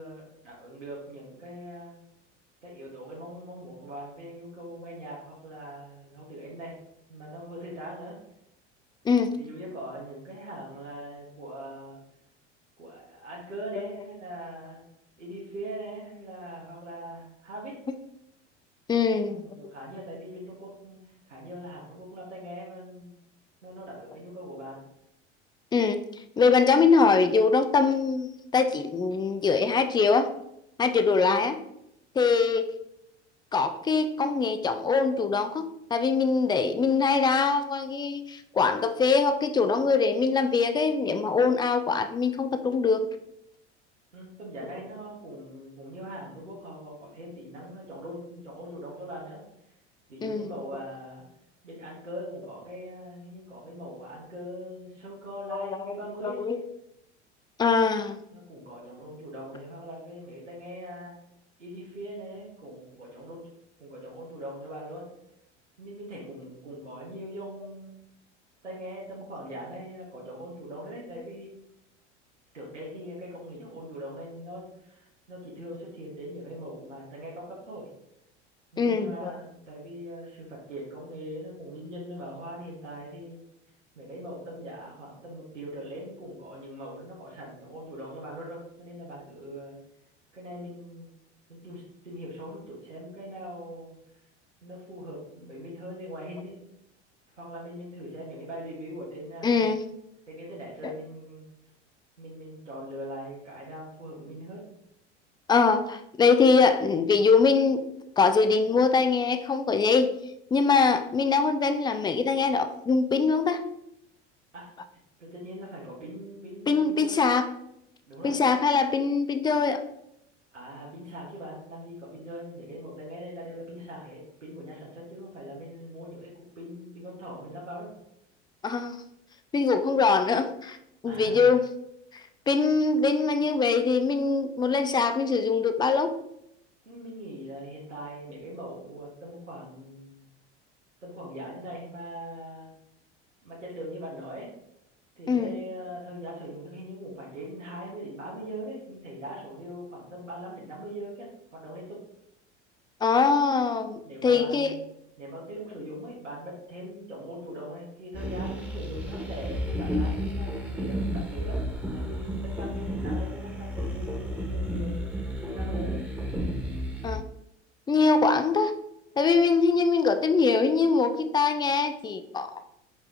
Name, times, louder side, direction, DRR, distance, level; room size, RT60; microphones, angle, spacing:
voice 1, 0.0-2.0 2.6-6.7 7.1-8.2 9.3-12.0 12.8-14.8 15.2-17.8 19.6-23.1 23.6-24.8 44.1-49.4 50.1-51.3 51.6-56.4 58.3-61.1 61.6-63.5 63.8-65.1 65.8-68.0 68.6-71.5 72.5-77.9 78.7-83.4 83.9-89.8 90.3-91.1 91.5-94.0 94.6-96.6 97.4-99.7 100.3-101.5 102.2-104.6 114.5-114.7 115.2-117.1 118.1-118.4 120.5-127.9 131.0-131.4 136.8-140.3 141.0-142.7 143.4-144.5 145.1-152.0 154.0-154.8 155.2-161.6 161.9-164.9 165.4-166.0, equal, 85° right, -7 dB, 1.7 m, -41 dB
voice 2, 18.9-19.5 25.7-26.0 26.4-30.3 30.8-31.6 32.2-32.7 33.5-43.1 50.2-50.5 55.5-56.0 56.2-56.6 57.6-58.2 78.8-79.3 99.4-99.8 100.8-100.9 105.5-107.8 108.2-110.1 110.5-113.6 116.7-117.5 118.2-119.8 128.6-129.0 129.5-130.8 131.0-131.6 132.1-132.2 132.5-136.1 145.3-145.6 153.0-154.7 167.0-167.2 167.9-168.7 169.2-172.6, left 4 dB, 10° left, 9 dB, 0.5 m, -23 dB
sound 1, 158.1-167.2, equal, 5° right, 1.5 m, -32 dB
5.2 x 4.8 x 3.8 m, 0.80 s
figure-of-eight pair, 75°, 35 cm